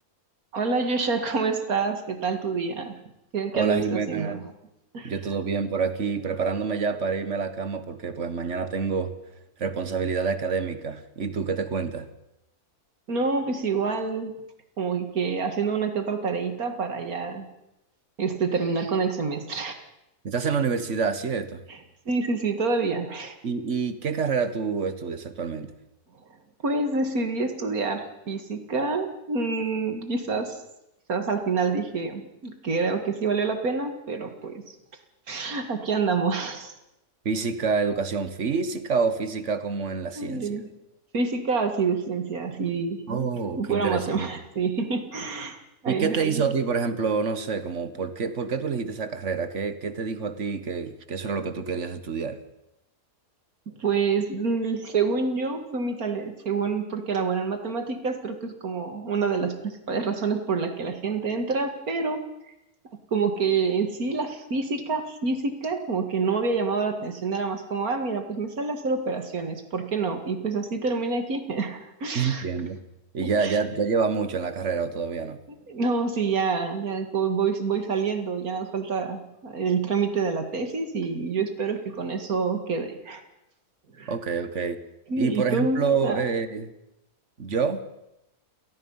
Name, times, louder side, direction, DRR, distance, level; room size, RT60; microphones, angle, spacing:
voice 1, 0.5-3.0 3.3-4.4 4.9-5.2 13.1-14.3 14.8-17.5 18.2-19.8 21.7-21.8 22.1-23.4 26.6-30.6 31.1-34.6 35.3-36.7 40.2-40.7 41.1-43.3 43.6-45.6 45.8-46.4 53.8-62.2 63.1-72.4 73.2-73.6 75.7-83.2 84.0-84.1 85.1-86.2, right 4 dB, 70° right, 7 dB, 2.4 m, -27 dB
voice 2, 3.5-4.4 5.0-9.1 9.6-12.1 20.2-21.6 23.4-25.7 37.2-40.5 43.1-44.3 45.9-52.4 72.1-72.8 73.1-75.4 84.1-84.8 85.2-86.7 87.4-87.8, right 5 dB, 55° right, 11 dB, 1.6 m, -27 dB
29.0 x 17.5 x 5.6 m, 0.88 s
omnidirectional pair, 1.6 m